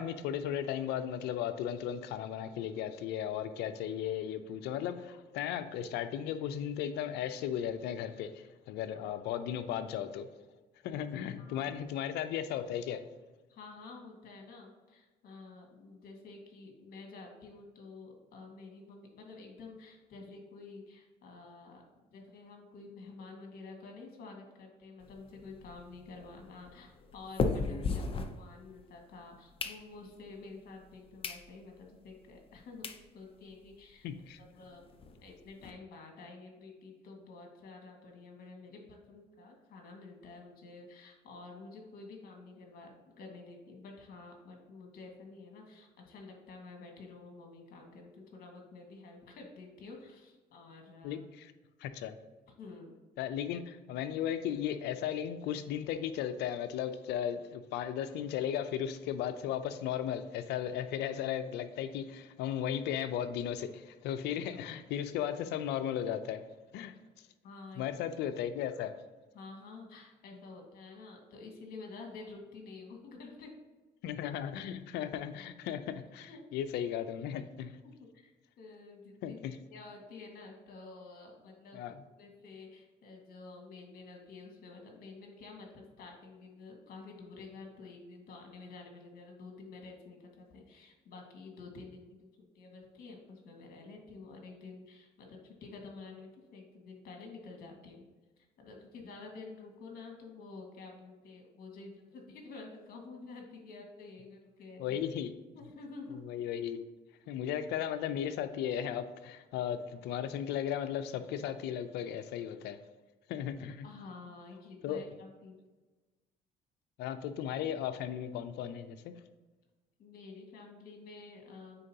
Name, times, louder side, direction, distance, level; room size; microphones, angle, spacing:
voice 1, 0.0-10.3 10.8-13.1 34.0-34.4 51.0-51.5 51.8-52.2 53.2-66.4 66.7-67.0 67.8-68.9 74.0-77.8 79.2-79.6 81.7-82.0 104.8-105.3 106.3-106.9 107.3-112.8 113.3-113.8 114.8-115.0 117.0-119.1, left 9 dB, 85° left, 0.5 m, -36 dB
voice 2, 11.4-11.7 13.5-28.1 28.3-34.1 34.4-34.8 35.2-51.2 52.6-52.9 67.4-67.9 69.3-73.5 76.2-76.5 77.8-79.4 79.7-81.9 82.2-92.3 92.5-98.1 98.4-105.0 105.5-106.2 113.8-115.6 120.0-121.8, left 3 dB, 60° left, 1.8 m, -50 dB
sound 1, 25.0-28.9 29.3-30.3 30.8-30.9 31.2-31.4 31.9-32.0 32.5-32.6 32.8-33.0 33.5-33.6 33.7-33.9 34.1-34.2 34.6-35.7, left 4 dB, 35° left, 0.6 m, -37 dB
9.0 x 3.8 x 2.8 m
cardioid pair, 110°, 17 cm